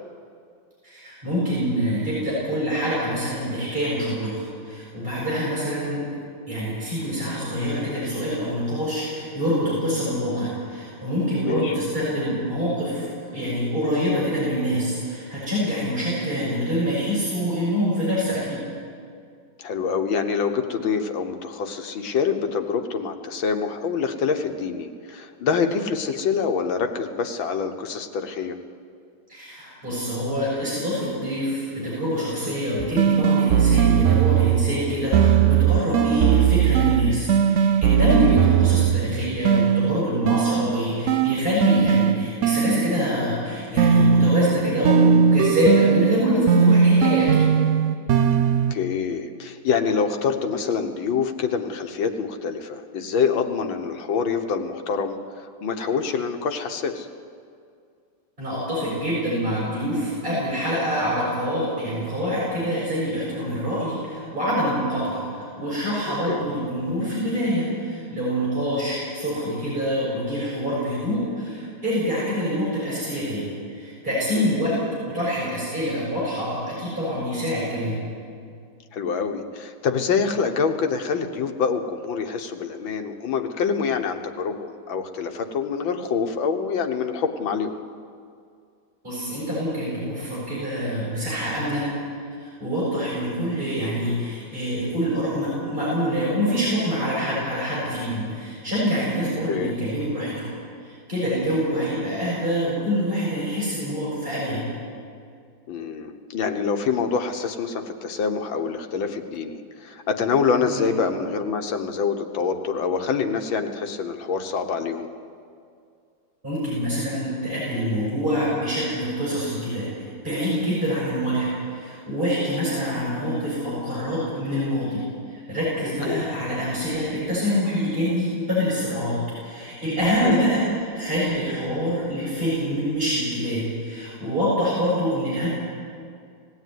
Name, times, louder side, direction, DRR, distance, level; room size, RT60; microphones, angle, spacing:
voice 1, 0.8-6.0 6.5-18.6 29.3-47.5 58.4-78.0 89.0-91.8 92.4-100.5 100.8-104.6 110.6-110.9 116.4-130.6 130.9-135.5, equal, 25° right, -7 dB, 7.0 m, -25 dB
voice 2, 11.4-11.8 19.6-28.6 38.2-38.4 48.7-57.1 66.3-66.4 74.3-74.6 78.9-87.8 99.5-99.7 105.7-115.1 126.1-126.3 130.2-130.4, left 6 dB, 85° left, 6 dB, 2.0 m, -26 dB
sound 1, 32.8-34.8 35.1-39.1 39.4-43.2 43.8-48.7, right 7 dB, 85° right, 0.6 m, -19 dB
20.0 x 15.5 x 9.4 m, 2.3 s
omnidirectional pair, 2.1 m